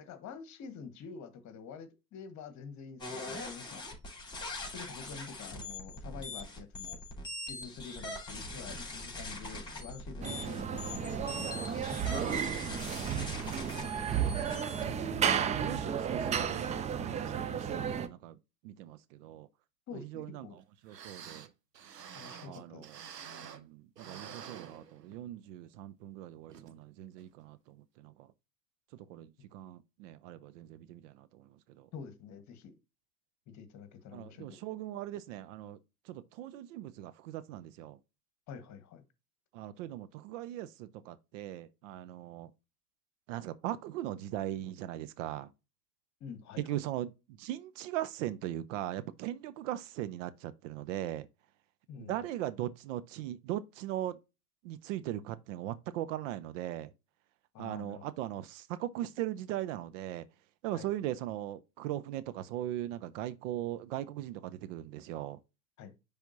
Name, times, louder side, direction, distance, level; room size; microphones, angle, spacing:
voice 1, 0.0-3.8 4.7-7.0 7.5-12.5 14.8-15.3 19.9-20.5 22.1-22.8 31.9-32.7 33.5-34.6 38.5-39.0 46.2-46.8 51.9-52.2 57.5-58.1 60.7-60.9 65.8-65.9, left 6 dB, 35° left, 1.4 m, -47 dB
sound 1, 3.0-14.8, left 2 dB, 10° left, 3.8 m, -42 dB
sound 2, 10.2-18.1, right 8 dB, 15° right, 0.4 m, -33 dB
voice 2, 13.4-14.4 15.2-18.4 18.6-19.5 19.9-21.5 22.4-23.0 23.6-28.3 28.9-31.5 31.8-31.9 34.1-35.8 36.1-38.0 39.5-42.5 43.3-45.5 46.6-51.3 52.0-54.2 54.6-56.9 57.6-60.3 60.6-65.4, right 13 dB, 55° right, 0.7 m, -39 dB
sound 3, 20.6-20.7 20.9-23.7 24.0-25.3 25.7-25.8 26.5-26.7 27.2-27.3, right 8 dB, 90° right, 0.8 m, -48 dB
10.0 x 3.6 x 2.7 m
figure-of-eight pair, 85°, 47 cm